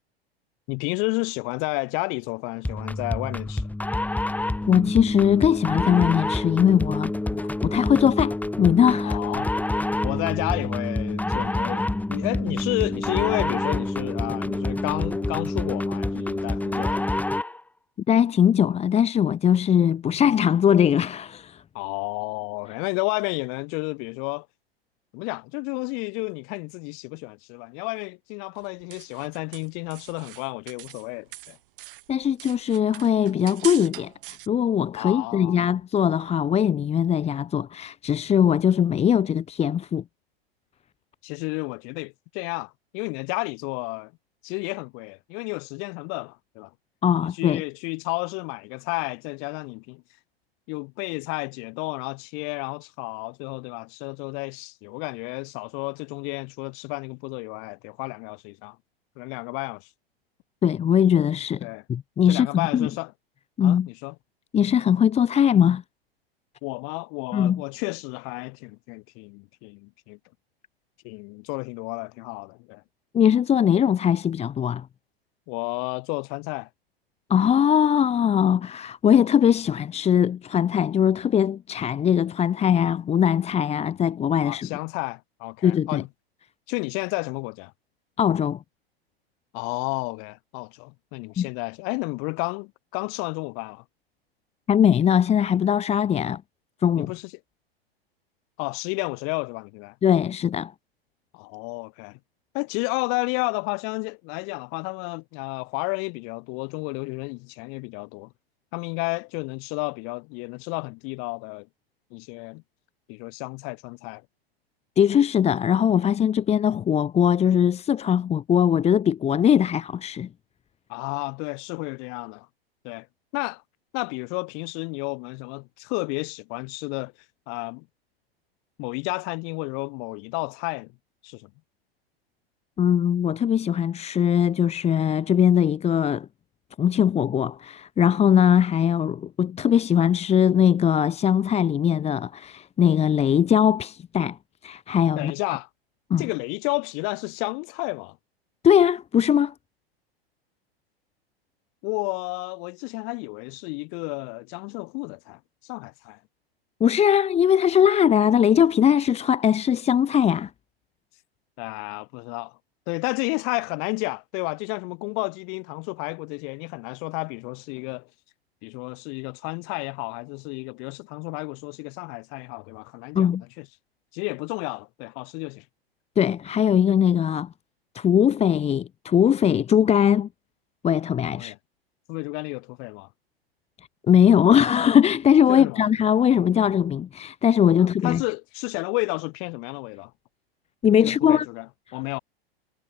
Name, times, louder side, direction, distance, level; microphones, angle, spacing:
voice 1, 0.7-3.7 9.0-9.5 10.0-17.2 20.0-20.2 21.7-24.5 25.1-31.6 35.0-35.6 41.2-44.1 44.4-46.7 47.3-50.0 50.7-58.8 59.2-59.9 61.6-61.8 62.3-63.1 63.6-64.1 66.6-70.2 71.0-72.8 75.5-76.7 84.4-86.1 86.7-87.7 89.5-93.8 97.0-97.3 98.6-100.0 101.3-102.2 102.5-108.3 108.7-111.7 112.1-112.6 113.1-114.2 120.9-122.5 122.8-123.1 123.3-123.6 123.9-127.1 127.5-127.9 128.8-131.0 131.2-131.5 145.2-145.7 146.2-148.2 151.8-156.2 161.6-162.6 162.9-168.1 168.6-173.3 173.6-173.7 174.1-175.6 181.3-181.6 182.1-183.1 185.5-185.9 187.8-190.1 191.0-192.2, left 33 dB, 45° left, 5.9 m, -31 dB
sound 1, 2.6-17.6, left 2 dB, 5° left, 4.5 m, -27 dB
voice 2, 4.7-7.1 7.6-9.2 18.1-21.6 32.1-34.1 34.5-40.0 47.0-47.6 60.6-62.5 62.7-62.9 63.6-63.9 64.5-65.8 67.3-67.6 73.1-74.9 77.3-84.7 85.6-86.0 88.2-88.6 91.4-91.5 94.7-96.4 96.8-97.1 100.0-100.7 115.0-120.3 132.8-136.3 136.8-144.4 144.6-145.3 146.1-146.2 148.6-149.5 156.8-160.5 173.1-173.4 176.2-177.5 177.9-180.3 180.8-181.5 184.1-188.2 190.8-191.5, left 9 dB, 20° left, 1.5 m, -20 dB
sound 2, 28.6-31.1 31.3-34.5, right 15 dB, 60° right, 7.8 m, -41 dB
hypercardioid pair, 105°, 31 cm